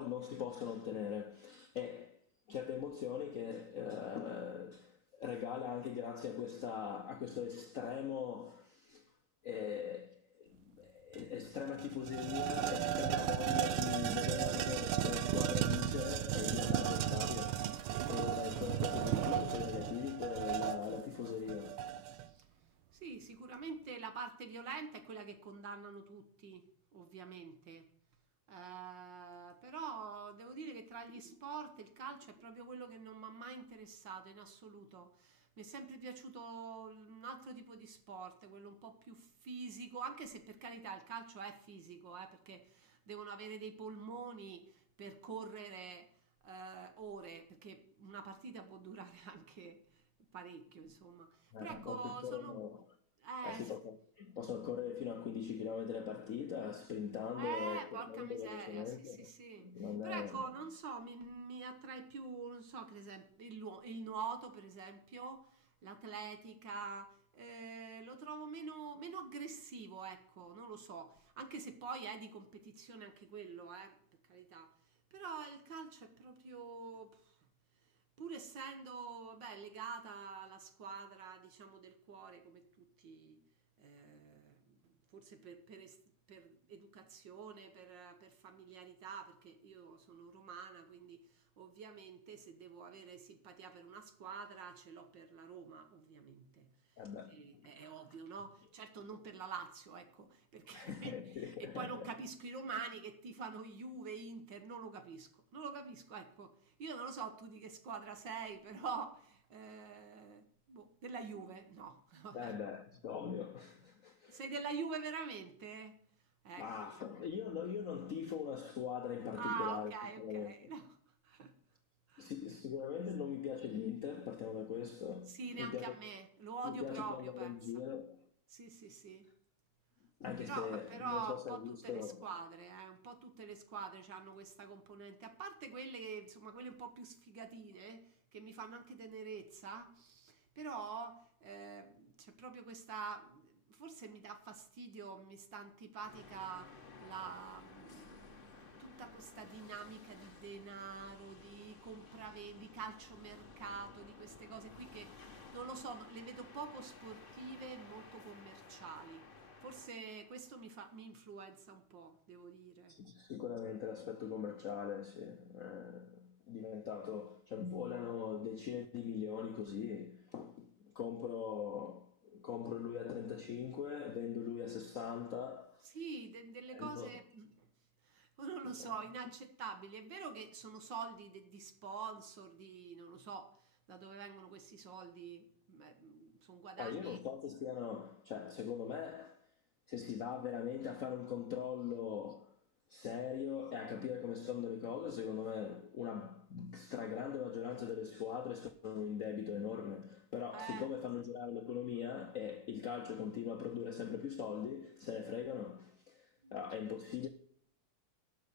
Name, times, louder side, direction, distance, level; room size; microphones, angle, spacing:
voice 1, 0.0-2.2 2.5-9.1 9.4-21.9 51.5-52.8 53.4-59.3 59.6-60.4 97.0-97.9 100.7-102.1 112.3-114.4 116.6-119.9 120.2-120.7 122.2-125.9 126.6-128.3 130.2-132.3 162.9-176.0 176.7-177.1 178.8-178.9 186.8-189.4 189.9-192.6 192.9-207.3, left 8 dB, 65° left, 0.8 m, -41 dB
sound 1, 11.1-11.2 11.6-22.3, right 11 dB, 85° right, 1.5 m, -35 dB
voice 2, 22.9-26.6 26.9-27.9 28.5-46.1 46.4-50.0 50.3-52.6 53.2-53.7 57.3-74.0 74.3-74.7 75.1-77.4 78.2-83.4 83.8-86.0 86.3-96.7 97.3-112.6 114.3-116.0 116.4-117.1 119.4-120.9 121.2-121.5 122.1-122.3 125.3-127.5 128.5-129.3 130.4-159.2 159.6-163.1 175.9-177.7 178.0-187.2 200.5-200.9 206.4-206.6, right 5 dB, 65° right, 1.9 m, -47 dB
sound 2, 146.0-161.1, left 4 dB, 35° left, 1.1 m, -56 dB
12.5 x 6.3 x 6.7 m
omnidirectional pair, 2.3 m